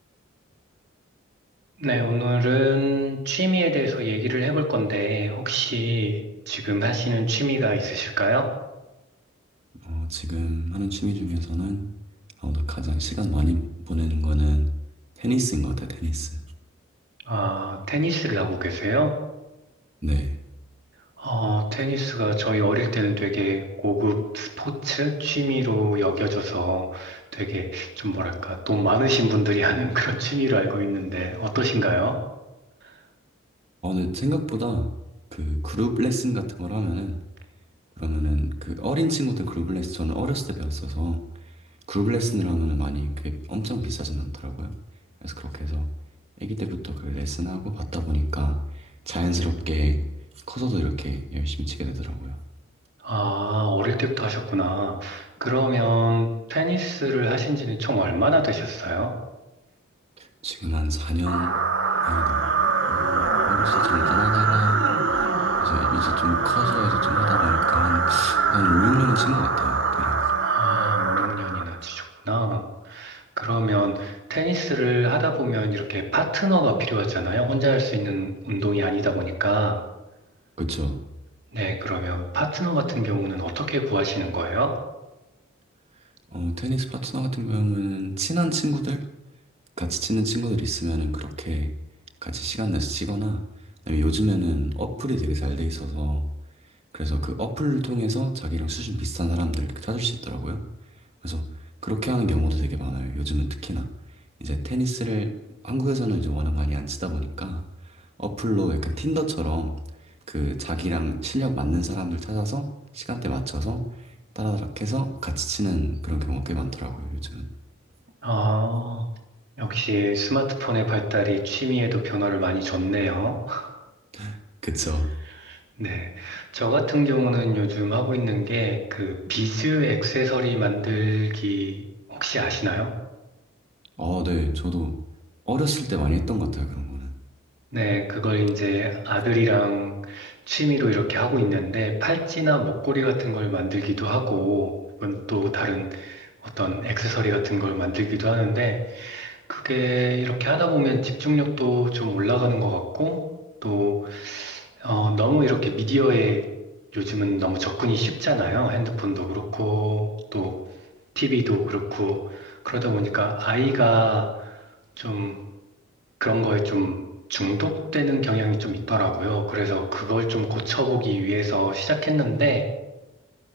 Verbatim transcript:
네, 오늘은 취미에 대해서 얘기를 해볼 건데, 혹시 지금 하시는 취미가 있으실까요? 어, 지금 하는 취미 중에서는 아무래도 가장 시간 많이 보내는 거는 테니스인 것 같아요, 테니스. 아, 테니스를 하고 계세요? 네. 아, 테니스가 저희 어릴 때는 되게 고급 스포츠 취미로 여겨져서 되게 좀 뭐랄까, 돈 많으신 분들이 하는 그런 취미로 알고 있는데, 어떠신가요? 어, 근데 생각보다 그 그룹 레슨 같은 걸 하면은, 그러면은 그 어린 친구들 그룹 레슨 저는 어렸을 때 배웠어서 그룹 레슨을 하면은 많이 그게 엄청 비싸진 않더라고요. 그래서 그렇게 해서 아기 때부터 그 레슨하고 받다 보니까 자연스럽게 커서도 이렇게 열심히 치게 되더라고요. 아, 어릴 때부터 하셨구나. 그러면 테니스를 하신 지는 총 얼마나 되셨어요? 지금 한 사 년, 아니다. 어렸을 때 잠깐 하다가 이제 이제 좀 커서 이제 좀 하다 보니까 한, 한 오, 육 년은 친 것 같아요. 대략. 아, 오, 육 년이나 치셨구나. 그러면 테니스를 하다 보면 이렇게 파트너가 필요하잖아요. 혼자 할 수 있는 운동이 아니다 보니까. 그쵸. 네, 그러면 파트너 같은 경우는 어떻게 구하시는 거예요? 어, 테니스 파트너 같은 경우는 친한 친구들, 같이 치는 친구들 있으면은 그렇게 같이 시간 내서 치거나, 아니면 요즘에는 어플이 되게 잘 돼 있어서 그래서 그 어플을 통해서 자기랑 수준 비슷한 사람들 이렇게 찾을 수 있더라고요. 그래서 그렇게 하는 경우도 되게 많아요. 요즘은 특히나 이제 테니스를 한국에서는 이제 워낙 많이 안 치다 보니까 어플로 약간 틴더처럼 그 자기랑 실력 맞는 사람들 찾아서 시간대 맞춰서 따라다락 해서 같이 치는 그런 경우가 꽤 많더라고요, 요즘은. 아, 역시 스마트폰의 발달이 취미에도 변화를 많이 줬네요. 그쵸. 네. 저 같은 경우는 요즘 하고 있는 게 그 비즈 액세서리 만들기 혹시 아시나요? 아, 네. 저도 어렸을 때 많이 했던 것 같아요, 그런 거는. 네, 그걸 이제 아들이랑 취미로 이렇게 하고 있는데 팔찌나 목걸이 같은 걸 만들기도 하고 혹은 또 다른 어떤 액세서리 같은 걸 만들기도 하는데 그게 이렇게 하다 보면 집중력도 좀 올라가는 것 같고 또 어, 너무 이렇게 미디어에 요즘은 너무 접근이 쉽잖아요. 핸드폰도 그렇고 또 티비도 그렇고 그러다 보니까 아이가 좀 그런 거에 좀 중독되는 경향이 좀 있더라고요. 그래서 그걸 좀 고쳐보기 위해서 시작했는데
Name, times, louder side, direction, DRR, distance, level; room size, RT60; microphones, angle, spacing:
voice 1, 1.8-8.5 17.3-19.1 21.2-32.2 32.8-32.9 53.0-59.1 70.4-79.8 81.5-84.8 118.2-119.1 119.6-123.8 125.4-131.8 132.1-132.9 137.7-153.2 153.6-156.4 156.9-160.5 161.2-164.7 165.0-165.4 166.2-172.7, right 1 dB, 55° right, 3 dB, 3.7 m, -24 dB
voice 2, 9.8-11.9 12.4-14.7 15.2-16.4 20.0-20.4 33.8-34.9 35.3-37.2 38.0-41.2 41.9-44.7 45.2-45.9 46.4-50.0 50.5-52.4 60.2-61.6 62.0-62.5 62.9-64.8 65.6-70.3 80.6-81.0 86.3-89.0 89.8-91.7 92.2-93.4 93.9-96.2 96.9-100.6 101.2-101.4 101.8-103.9 104.4-105.3 105.6-107.6 107.9-109.7 110.3-112.7 112.9-113.8 114.4-117.5 124.1-124.4 124.6-125.1 134.0-134.9 135.5-137.1, equal, 30° right, 6 dB, 2.3 m, -26 dB
sound 1, 61.3-72.0, right 5 dB, 70° right, 1.6 m, -22 dB
26.5 x 11.5 x 9.3 m, 1.0 s
head